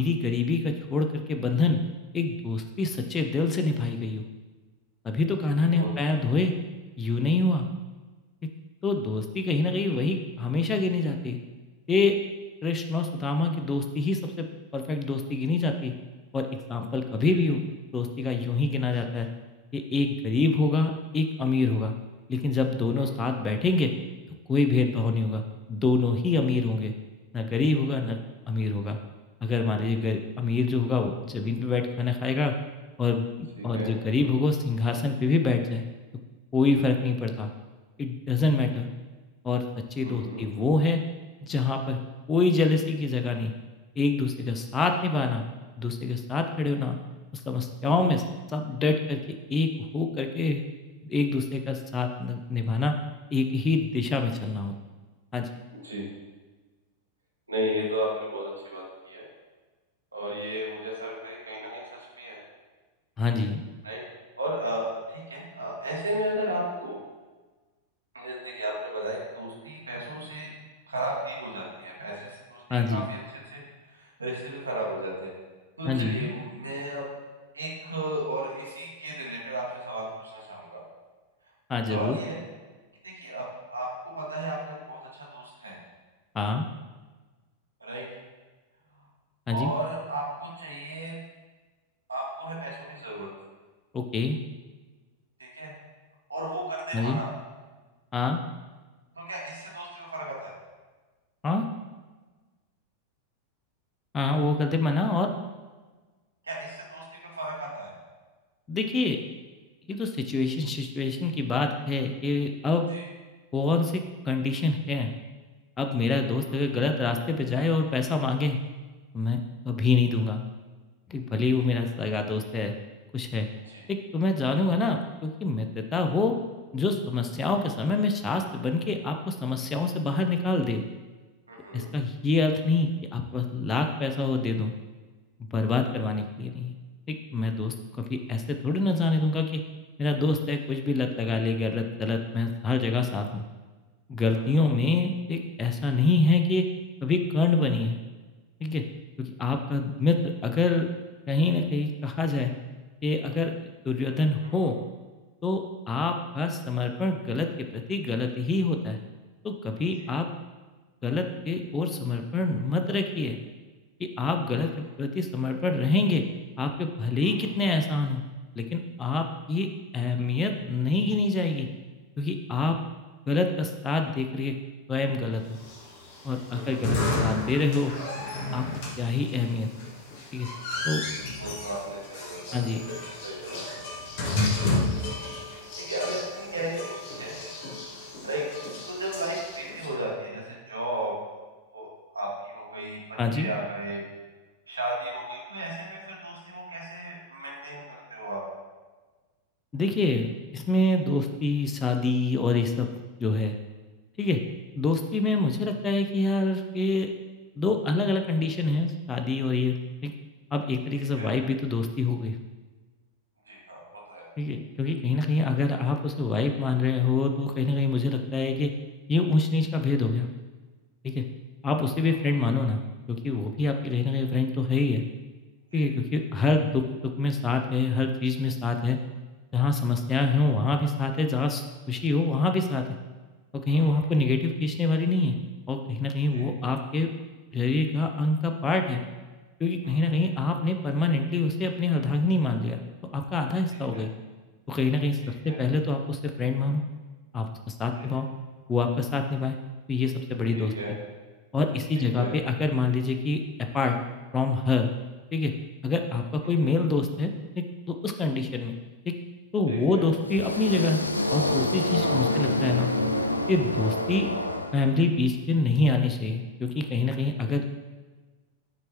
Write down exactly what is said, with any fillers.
मेरी गरीबी का छोड़ करके बंधन एक दोस्ती सच्चे दिल से निभाई गई हो। तभी तो कान्हा ने पैर धोए, यूं नहीं हुआ। ठीक, तो दोस्ती कहीं ना कहीं वही हमेशा गिनी जाती है। ये कृष्ण और सुदामा की दोस्ती ही सबसे परफेक्ट दोस्ती गिनी जाती है। और एग्जाम्पल कभी भी हो दोस्ती का यूं ही गिना जाता है कि एक गरीब होगा, एक अमीर होगा, लेकिन जब दोनों साथ बैठेंगे तो कोई भेदभाव नहीं होगा, दोनों ही अमीर होंगे, ना गरीब होगा ना अमीर होगा। अगर मान लीजिए ग- अमीर जो होगा वो जमीन पे बैठ के खाना खाएगा, और ठीक और है। जो गरीब होगा वो सिंहासन पे भी बैठ जाए तो कोई फ़र्क नहीं पड़ता, इट डज़न्ट मैटर। और सच्ची दोस्ती वो है जहाँ पर कोई जेलसी की जगह नहीं, एक दूसरे का साथ निभाना, दूसरे के साथ खड़े होना, समस्याओं में सब डट करके एक हो करके एक दूसरे का साथ न निभाना, एक ही दिशा में चलना होता है। हाँ जी, जी। नहीं, ये तो आपने बहुत अच्छी बात की है और ये मुझे ऐसा लगता है कि कहीं न कहीं सच भी है, हाँ जी, राइट? और अ, ठीक है अ, ऐसे में अगर आपको जैसे देखिए आपने बताया कि दोस्ती पैसों से खराब नहीं हो जाती है, पैसे से हाँ दोस्ती जी, काफ़ी रिश्ते से रिश्ते से खराब हो जाते हैं। तो हाँ जी, चलिए मैं अब एक और इसी के रिलेटेड आपसे सवाल पूछना चाहूँगा। हाँ सवाल ज़रूर, ये है कि देखिए अब आपको पता है आपका एक बहुत अच्छा दोस्त है, हाँ, राइट? हाँ जी, और आपको चाहिए आपको है पैसों की ज़रूरत, ओके, ठीक है? और वो कर दे हाँ जी, मना, हाँ, तो क्या इससे दोस्ती में फ़र्क आता है? हाँ, हाँ, वो कर दे मना। और क्या इससे दोस्ती में फ़र्क आता है? देखिए, ये तो सिचुएशन सिचुएशन की बात है कि अब जी, कौन सी कंडीशन है। अब मेरा दोस्त अगर गलत रास्ते पे जाए और पैसा माँगे, तो मैं कभी नहीं दूँगा। कि भले ही वो मेरा सगा दोस्त है, कुछ है। जी, एक तो मैं जानूँगा ना, क्योंकि मित्रता वो जो समस्याओं के समय में शास्त्र बन के आपको समस्याओं से बाहर निकाल दे। तो हुँ, हुँ, इसका ये अर्थ नहीं कि आपके पास लाख पैसा हो दे दूँ, बर्बाद करवाने के लिए नहीं। ठीक, मैं दोस्त को कभी ऐसे थोड़ी ना जाने दूँगा कि मेरा दोस्त है कुछ भी लत लगा ले, गलत-गलत मैं हर जगह साथ हूँ। गलतियों में एक ऐसा नहीं है कि कभी कर्ण बनी है। ठीक है? क्योंकि आपका मित्र अगर कहीं न कहीं कहा जाए कि अगर दुर्योधन हुँ, हो, हुँ, तो आपका समर्पण गलत के प्रति गलत ही होता है। तो कभी जी, आप गलत की ओर समर्पण मत रखिए कि आप गलत के प्रति समर्पण रहेंगे, आपके भले ही कितने एहसान हों, लेकिन आपकी अहमियत नहीं गिनी जाएगी, क्योंकि आप गलत का साथ दे कर के स्वयं गलत हो। और अगर गलत का साथ दे रहे हो, तो आपकी क्या ही अहमियत, ठीक है? तो हुँ, आपने सही बोला, हाँ जी, सही बोला। ठीक है, अब स्थिति क्या है कि उसकी है, राइट? तो जब लाइफ बिज़ी हो जाती है, जैसे जॉब वो आपकी हो गई, हाँ बच्चे जी। आ गए, शादी हो गई, तो ऐसे में फिर दोस्ती को कैसे मेंटेन करते हो आप? देखिए, इसमें दोस्ती, शादी और ये सब जो है, ठीक है? दोस्ती में मुझे लगता है कि यार ये दो अलग-अलग कंडीशन हैं, शादी और ये, ठीक? अब एक तरीके से वाइफ़ भी तो दोस्ती हो गई, जी हाँ, वो तो है। ठीक है? क्योंकि कहीं न कहीं अगर आप उसे वाइफ़ मान रहे हो, तो कहीं न कहीं मुझे लगता है कि ये ऊँच-नीच का भेद हो गया। ठीक है? आप उसे भी फ्रेंड मानो ना, क्योंकि वो भी आपकी कहीं न कहीं फ्रेंड तो है ही है। ठीक है? जी, क्योंकि हर दुःख-सुख में साथ है, हर चीज़ में साथ है। जहाँ समस्याएँ हों वहाँ भी साथ है, जहाँ स खुशी हो वहाँ भी साथ है। और कहीं वो आपको नेगेटिव खींचने वाली नहीं है। और कहीं न कहीं जी, वो आपके शरीर का अंग का पार्ट है। क्योंकि कहीं न कहीं आपने परमानेंटली उसे अपनी अर्धांगिनी मान लिया, तो आपका आधा हिस्सा हो ठीक है, गई। तो कहीं न कहीं ठीक सबसे है। पहले तो आप उसे फ्रेंड मानो, आप उसका साथ जी, निभाओ, वो आपका साथ निभाए, तो ये सबसे बड़ी ठीक दोस्ती है, है। और इसी ठीक जगह है। पे अगर मान लीजिए कि अपार्ट फ्रॉम हर, ठीक है? अगर आपका कोई जी, मेल दोस्त है, ठीक? तो उस कंडीशन में, ठीक? तो ठीक वो है। दोस्ती अपनी जगह है। और दूसरी चीज़ मुझे लगता है ना कि दोस्ती फैमिली बीच में नहीं आनी चाहिए, क्योंकि कहीं न कहीं अगर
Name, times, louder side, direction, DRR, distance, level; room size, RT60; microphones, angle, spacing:
voice 1, 0.0-1.8 2.1-4.2 5.0-6.5 7.0-7.7 8.8-11.4 11.9-12.2 12.6-14.5 14.7-15.9 16.3-17.6 17.9-19.3 19.7-21.9 22.3-23.9 24.5-25.4 25.7-26.9 27.3-28.2 28.5-29.0 29.4-32.5 33.0-33.3 33.6-35.8 36.5-37.5 38.0-38.9 39.4-39.6 39.9-41.0 41.4-42.0 42.3-43.5 44.0-45.4 45.8-47.0 47.3-48.2 48.5-49.2 49.5-50.6 51.0-52.9 53.3-54.7 55.3-55.5 63.2-63.6 72.7-73.0 75.8-76.3 81.7-82.2 86.3-86.7 89.5-89.7 93.9-94.4 96.9-97.2 98.1-98.4 101.4-101.6 104.1-105.3 108.7-109.2 109.9-112.8 113.5-115.1 115.8-118.6 119.1-119.4 119.6-120.4 121.1-122.7 123.1-123.5 123.9-126.3 126.7-130.8 131.7-134.7 135.5-136.7 137.1-139.6 140.0-143.4 144.1-146.6 147.0-148.0 148.6-148.8 149.2-150.9 151.3-152.5 153.0-153.5 153.8-154.8 155.4-159.0 159.4-160.3 161.0-163.4 164.0-164.7 165.0-166.2 166.6-168.2 168.6-169.7 169.9-171.7 172.2-172.8 173.3-174.5 174.9-175.6 176.2-177.9 178.5-178.6 179.0-179.7 180.3-180.5 180.8-181.0 182.5-182.8 193.2-193.5 199.7-202.9 203.2-203.6 204.2-204.4 204.7-207.1 207.6-209.8 210.0-210.1 210.5-212.4 214.4-218.7 219.1-220.3 221.0-221.2 221.6-222.8 223.1-225.0 225.7-229.0 229.5-232.8 233.5-235.4 235.7-237.1 237.5-239.0 239.6-242.8 243.1-244.1 244.7-245.2 245.4-246.8 247.3-248.3 248.7-249.6 249.9-250.7 251.5-254.0 254.3-254.9 255.3-255.5 255.8-258.7 259.5-261.0 261.3-262.9 263.5-264.3 264.7-267.6, left 3 dB, 20° left, 5 dB, 0.6 m, -26 dB
voice 2, 5.6-6.2 17.2-17.3 33.6-33.9 40.0-40.4 47.8-48.2 55.8-56.0 57.5-59.2 60.1-62.4 63.8-64.0 64.3-67.0 68.1-70.5 70.9-73.2 73.5-73.6 73.9-75.3 75.8-77.0 77.5-80.8 81.9-82.4 83.0-83.4 83.7-83.9 84.1-85.8 87.8-88.0 89.5-91.1 92.1-93.3 95.4-95.7 96.3-97.3 99.2-100.5 106.4-107.0 107.4-107.9 112.9-113.0 123.7-123.9 131.5-131.9 144.3-144.7 164.5-164.9 167.2-167.3 176.5-176.9 180.9-181.0 181.4-183.6 185.0-185.3 185.8-187.4 188.2-188.4 188.8-191.1 191.7-193.0 193.3-194.0 194.7-198.4 211.1-211.3 213.5-214.3 222.2-222.3 225.7-225.8 233.7-234.0 236.3-236.5 243.9-244.0 245.4-245.6 247.9-248.1 250.5-250.9 251.9-252.3 256.6-256.7 259.7-260.0 262.2-262.5, right 1 dB, 80° right, -2 dB, 1.5 m, -34 dB
sound 1, 175.6-189.9, left 2 dB, 55° left, 1.2 m, -32 dB
sound 2, 260.1-265.3, left 1 dB, 85° left, 0.3 m, -27 dB
9.6 x 4.5 x 2.9 m, 1.3 s
figure-of-eight pair, 90°, 0 cm